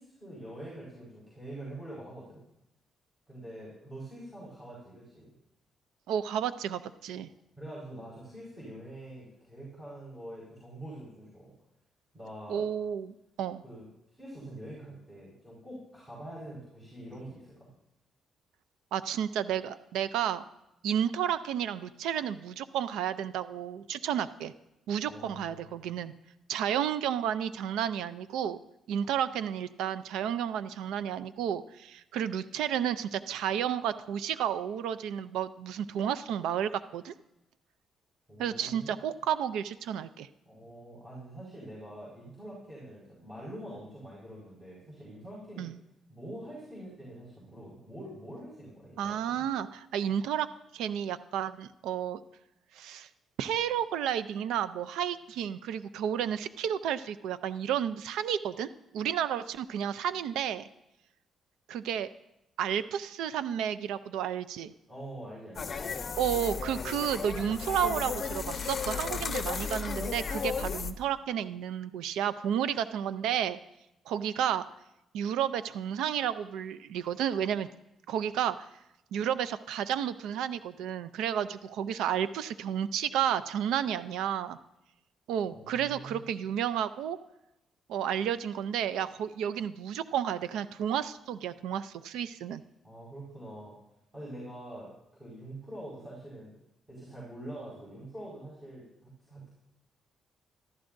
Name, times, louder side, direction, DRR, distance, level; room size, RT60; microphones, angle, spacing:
voice 1, 0.0-2.4 3.3-5.3 7.6-11.5 12.1-12.7 13.6-13.8 14.1-17.7 25.0-25.9 38.3-39.0 40.4-45.7 46.1-49.4 64.9-65.9 85.5-86.3 92.8-93.8 94.1-96.5 96.9-99.5, right 1 dB, 15° right, -8 dB, 4.9 m, -45 dB
voice 2, 6.1-7.3 12.5-13.6 18.9-20.4 20.8-24.5 24.9-26.1 26.5-28.6 28.9-37.1 38.4-40.3 45.6-45.7 49.0-50.5 50.7-52.2 52.7-53.1 53.4-60.6 61.7-62.1 62.6-64.7 66.2-73.6 74.1-74.7 75.1-77.7 78.1-78.6 79.1-84.6 85.3-87.2 87.9-92.6, right 9 dB, 90° right, 13 dB, 0.5 m, -31 dB
sound 1, 65.5-70.9, left 5 dB, 45° left, 0.7 m, -34 dB
15.0 x 13.5 x 2.7 m, 0.87 s
cardioid pair, 90°, 0 cm